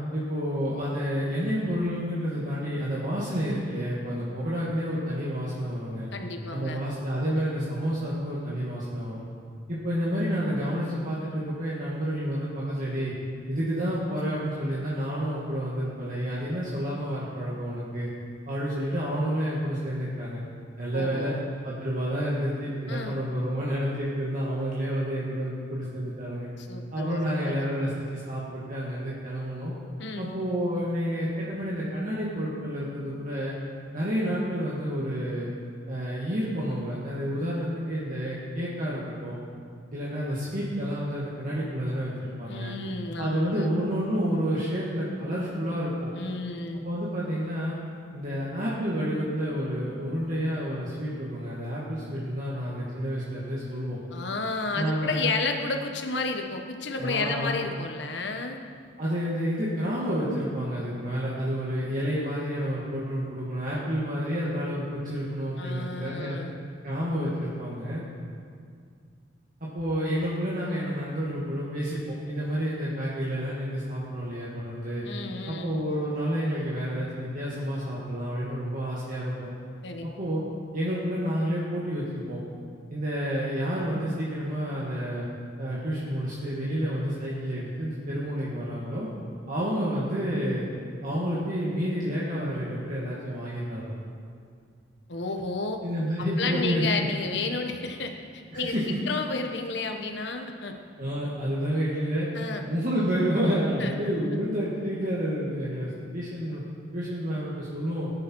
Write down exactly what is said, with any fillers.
இப்போ அத எண்ணெய் பொருட்கள்ன்றத தாண்டி அந்த வாசனை இருக்கு இல்லையா? இப்போ அந்த பகோடாக்குன்னே ஒரு தனி வாசனை வருங்க. அந்த கண்டிப்பாங்க. வாசனை அதே மாரி அந்த சமோசாவுக்கு ஒரு தனி வாசனை வரும். இப்போ இந்த மாரி நான் கவனிச்சு பார்த்துட்டு இருக்கப்ப என் நண்பர்கள் வந்து பக்கத்துல "டேய் இதுக்கு தான் போற" அப்படின்னு சொல்லியிருந்தா நானும் கூட வந்திருப்பேன்ல. "ஏன் அது என்ன சொல்லாம வர பழக்கம் உனக்கு?" அப்படின்னு சொல்லிட்டு அவங்களும் என் கூட சேர்ந்துக்கிட்டாங்க. நல்ல வேள ஓஹோ! ரூ. பத்து தான் இருந்துச்சு. இப்ப என்ன பண்ண ம். போறோமோன்னு நெனச்சுட்டு இருந்தோம். அவங்களே வந்து எங்கள கூட்டு சேர்ந்துட்டானுங்க. சூப்பருங்க, அப்புறம் நாங்க சூப்பர். எல்லாரும் ரசிச்சு சாப்பிட்டு அங்கருந்து கெளம்புனோம். ம். அப்போ நீங்க கேட்ட மாரி இந்த கண்ணாடி பொருட்கள் இருக்கிறது கூட நெறைய நாட்கள் வந்து ஒரு அ ஈர்க்கும் நம்மள. அது உதாரணத்துக்கு இந்த கேக்கா இருக்கட்டும், இல்லன்னா இந்த ஸ்வீட்லாம் வந்து அந்த கண்ணாடிக்குள்ள தானே வச்சிருப்பாங்க. ம். அது வந்து ஆமாங்க. ஒண்ணு ஒண்ணும் ஒரு ஒரு ஷேப்ல கலர்ஃபுல்லா இருக்கும். ம். அப்போ வந்து பார்த்தீங்கன்னா, இந்த ஆப்பிள் வடிவத்துல ஒரு உருண்டையா ஒரு ஸ்வீட் இருக்குங்க. அந்த ஆப்பிள் ஸ்வீட் தான் நாங்க சின்ன வயசுல இருந்தே சொல்லுவோம். ஆ அது நான் கூட இலை கூட குச்சி மாரி இருக்கும். குச்சில கூட இலை மாரி ஆ. இருக்கும்ல. அது இந்த இது கிராம்பு வச்சிருப்பாங்க அதுக்கு மேல. அது ஒரு இலை மாதிரியான ஒரு தோற்றம் குடுக்கணும். ஆப்பிள் மாதிரியே அது மேல ஒரு குச்சி இருக்கணும் அப்படிங்கிறதுக்காக ஆ. கிராம்பு வச்சிருப்பாங்க. அப்போ எங்களுக்குள்ள நாங்க எங்க நண்பர்கள் கூட பேசிப்போம். இந்த மாரி இந்த பேக்கரிலலாம் நின்னு சாப்பிடுறோம் இல்லையா தொடர்ந்து. ம், அப்போ ம். ஒரு ஒரு நாள் எங்களுக்கு வேற ஏதாச்சும் வித்தியாசமா சாப்பிடலாம் அப்படின்னு ரொம்ப ஆசையா இருக்கும். சரி. அப்போ எங்களுக்குள்ள நாங்களே போட்டி வச்சுப்போம். இந்த யார் வந்து சீக்கிரமா அந்த அ டியூஷன் முடிச்சுட்டு வெளியில வந்து சைக்கிள் எடுத்துட்டு தெருமுனைக்கு வராங்களோ, அவங்க வந்து அவங்களுக்கு மீதி லேட்டா வர ரெண்டு பேர் ஏதாச்சும் வாங்கி தரணும். ஓஹோ! இந்த மாரி அப்பலாம் போட்டி நீங்க வச்சு நீங்க வேணும்னே நீங்க சீக்கிரமா போயிருப்பீங்களே அப்டின்னா? ஆ அதுதாங்க இல்ல. ஆ. மூணு பேரும் அப்படியே உழுந்து அடிச்சுக்கிட்டு அத டியூஷன் டியூஷன் மேம்கிட்ட சொல்லுவோம்.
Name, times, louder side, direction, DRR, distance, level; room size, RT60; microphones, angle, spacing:
voice 1, 0.1-6.1 6.5-9.2 9.7-13.1 13.5-18.1 18.5-20.4 20.8-21.3 21.6-26.5 26.9-29.7 30.2-33.5 33.9-35.5 35.9-39.4 39.9-42.8 43.2-46.1 46.8-47.8 48.1-54.0 54.7-55.3 57.0-57.5 59.0-66.4 66.8-68.0 69.6-75.0 75.5-79.5 80.0-80.4 80.7-82.4 82.9-85.2 85.6-89.1 89.5-90.7 91.0-94.0 95.8-97.1 98.5-98.8 101.0-102.3 102.6-106.6 106.9-108.1, equal, 45° right, -7 dB, 2.2 m, -29 dB
voice 2, 6.1-6.9 20.9-21.4 22.9-23.2 26.6-27.7 30.0-30.3 42.5-43.7 46.2-46.9 54.1-58.6 65.6-66.6 75.0-75.7 79.8-80.1 95.1-95.8 96.2-98.7 99.1-100.7 102.3-102.7 103.8-103.9, left 3 dB, 65° left, 4 dB, 1.3 m, -32 dB
18.5 x 10.5 x 4.7 m, 2.2 s
head